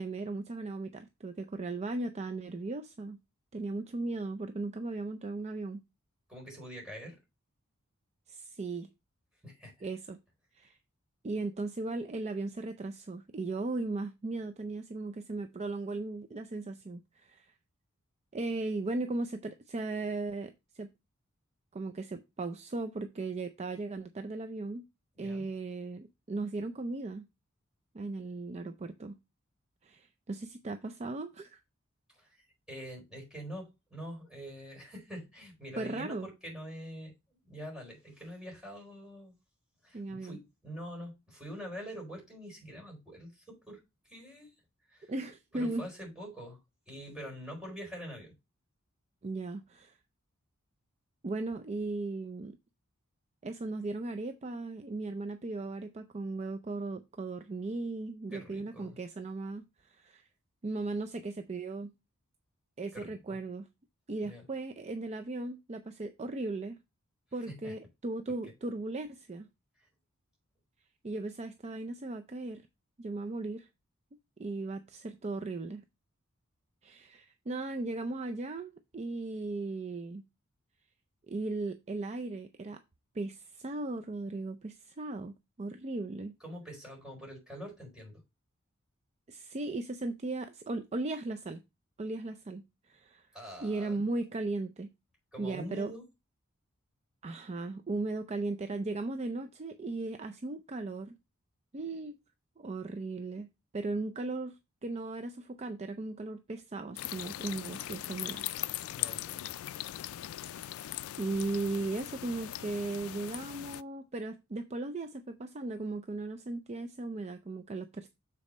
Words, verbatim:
Me dieron muchas ganas de vomitar. Tuve que correr al baño, estaba nerviosa. Tenía mucho miedo porque nunca me había montado en un avión. ¿Cómo que se podía caer? Sí, eso. Y entonces igual el avión se retrasó y yo, uy, más miedo tenía, así como que se me prolongó el- la sensación. Eh, y bueno, y como se, tra- se, se- como que se pausó porque ya estaba llegando tarde el avión, Ya. eh, nos dieron comida en el aeropuerto. No sé si te ha pasado. Eh, es que no, no. eh, Mira, Fue de lleno raro porque no he... Ya, dale. Es que no he viajado. en avión. Fui, no, no. Fui una vez al aeropuerto y ni siquiera me acuerdo por qué. Pero fue hace poco. Y, pero no por viajar en avión. Ya. Bueno, y eso, nos dieron arepa. Mi hermana pidió arepa con huevo codo- codorniz. Qué Yo pedí una con rico. queso nomás. Mi mamá no sé qué se pidió. Qué Eso rico. recuerdo. Y Ya. después en el avión la pasé horrible porque tuvo ¿Por tu- qué? turbulencia. Y yo pensaba, esta vaina se va a caer. Yo me voy a morir. Y va a ser todo horrible. Nada, llegamos allá y, y el, el aire era pesado, Rodrigo, pesado, horrible. Como pesado, como por el calor, te entiendo. Sí, y se sentía, ol- olías la sal, olías la sal. Y era Ah, muy caliente. como Ya, pero, húmedo. ajá, húmedo, caliente. Era, llegamos de noche y hacía un calor mm, horrible, pero un calor que no era sofocante, era como un calor pesado, así como húmedo, así húmedo. Ya. Y eso como que llegamos, pero después los días se fue pasando, como que uno no sentía esa humedad, como que a los ter-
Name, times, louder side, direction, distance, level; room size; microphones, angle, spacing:
voice 1, 0.0-3.2 3.5-5.8 8.3-8.9 9.8-10.2 10.5-10.8 11.2-17.5 18.3-20.9 21.7-24.8 25.2-27.3 27.9-29.1 29.8-31.6 35.8-36.3 39.9-40.4 45.1-45.8 49.2-50.0 51.2-52.6 53.4-60.3 60.6-61.9 62.8-63.7 64.1-66.8 67.3-69.5 71.0-72.6 73.0-73.7 74.4-75.8 76.8-80.2 81.3-82.8 83.1-86.4 89.3-91.6 92.0-93.3 93.6-94.9 95.4-95.9 97.2-101.2 101.7-102.2 102.6-108.4 110.4-110.7 111.2-118.1, right 2 dB, 30° right, 0.5 m, -37 dB
voice 2, 6.3-7.2 9.4-9.9 25.1-25.4 32.1-32.3 32.7-37.1 37.4-39.3 39.8-43.8 44.0-44.5 44.9-45.1 45.5-46.6 46.9-48.3 58.3-59.0 62.9-63.4 64.2-64.4 67.5-67.7 86.4-88.2 93.3-94.0 95.3-96.0 108.9-109.5, equal, ahead, 4.3 m, -45 dB
sound 1, 107.0-113.8, left 14 dB, 80° left, 0.3 m, -40 dB
7.2 x 4.2 x 5.2 m
head